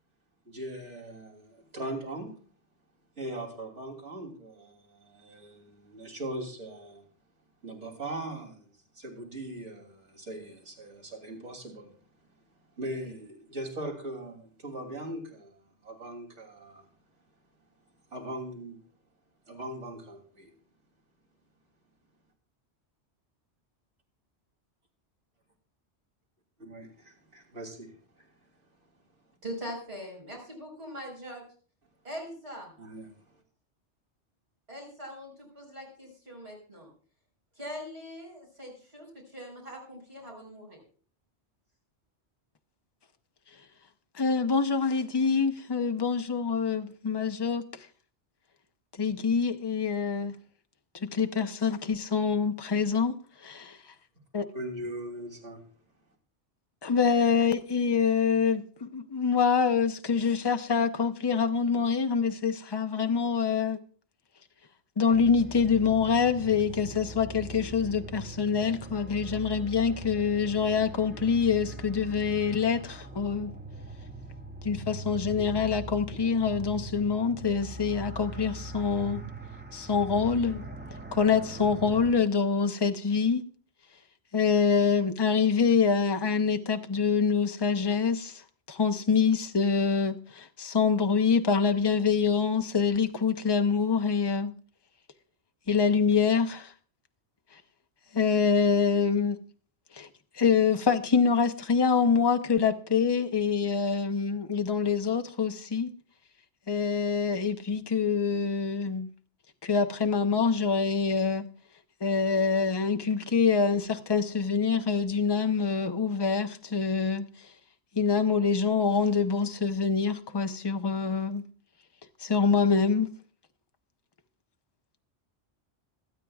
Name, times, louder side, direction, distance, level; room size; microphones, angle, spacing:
voice 1, 0.4-2.4 3.2-7.0 7.6-8.7 8.9-11.9 12.7-16.9 18.1-18.8 19.5-20.5 26.6-28.3 32.8-33.3 54.5-55.6, right 1 dB, 80° right, 3.3 m, -40 dB
voice 2, 29.4-31.4 32.0-32.7 34.7-36.9 37.6-40.8, equal, 65° right, 5.0 m, -42 dB
voice 3, 44.1-47.6 49.0-50.3 50.9-53.2 53.4-53.8 54.3-54.5 56.8-63.8 65.0-73.5 74.6-79.2 79.7-80.6 81.1-83.4 84.3-88.4 88.7-94.5 95.7-96.7 98.1-99.4 99.9-100.1 100.3-105.9 106.7-109.1 109.6-111.5 112.0-117.3 117.9-121.4 122.2-123.1, left 5 dB, 25° left, 0.6 m, -25 dB
sound 1, 65.1-82.1, right 2 dB, 10° right, 0.7 m, -41 dB
25.5 x 9.0 x 2.4 m
omnidirectional pair, 1.2 m